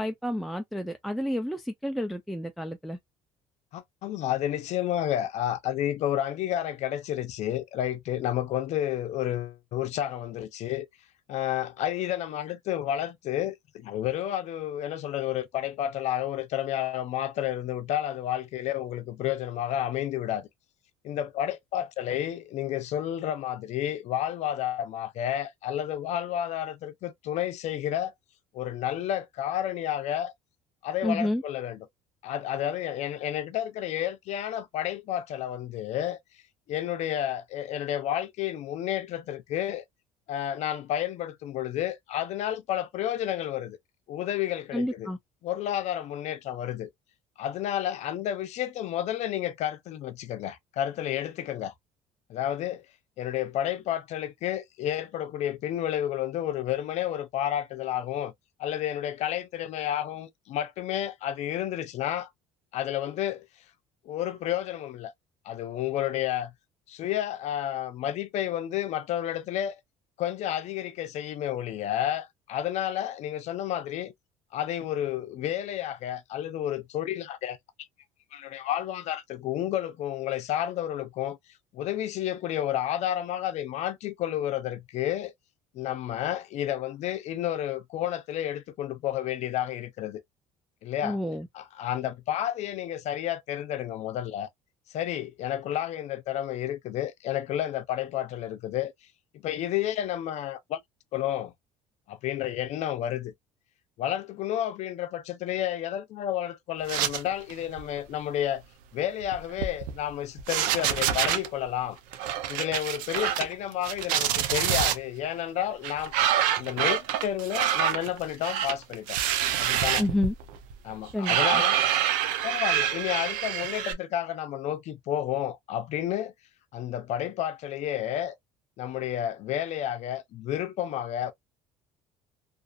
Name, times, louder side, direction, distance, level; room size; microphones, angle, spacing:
voice 1, 0.0-3.0 31.0-31.4 44.7-45.2 91.0-91.5 120.0-120.3 121.1-121.6, left 1 dB, ahead, 0.3 m, -30 dB
voice 2, 3.7-10.9 11.3-20.5 21.0-28.1 28.5-30.3 30.8-31.9 32.2-36.2 36.7-39.8 40.3-43.8 44.1-45.1 45.4-46.9 47.4-51.7 52.3-52.9 53.2-58.3 58.6-62.3 62.7-63.5 64.1-65.1 65.5-66.5 66.9-69.8 70.2-74.1 74.5-77.6 78.3-81.4 81.7-85.3 85.7-90.2 90.8-91.2 91.5-94.5 94.9-98.9 99.3-100.8 101.1-101.5 102.1-103.3 104.0-108.6 108.9-112.0 112.5-116.1 116.5-119.2 119.6-120.0 120.8-121.8 122.4-126.3 126.7-128.3 128.8-131.3, left 11 dB, 55° left, 0.6 m, -31 dB
sound 1, 106.9-107.5 107.8-108.0 109.2-110.1 110.4-111.5 112.1-113.5 113.8-115.0 115.8-123.9, right 10 dB, 85° right, 0.6 m, -26 dB
2.5 x 2.4 x 2.3 m
cardioid pair, 115°, 13 cm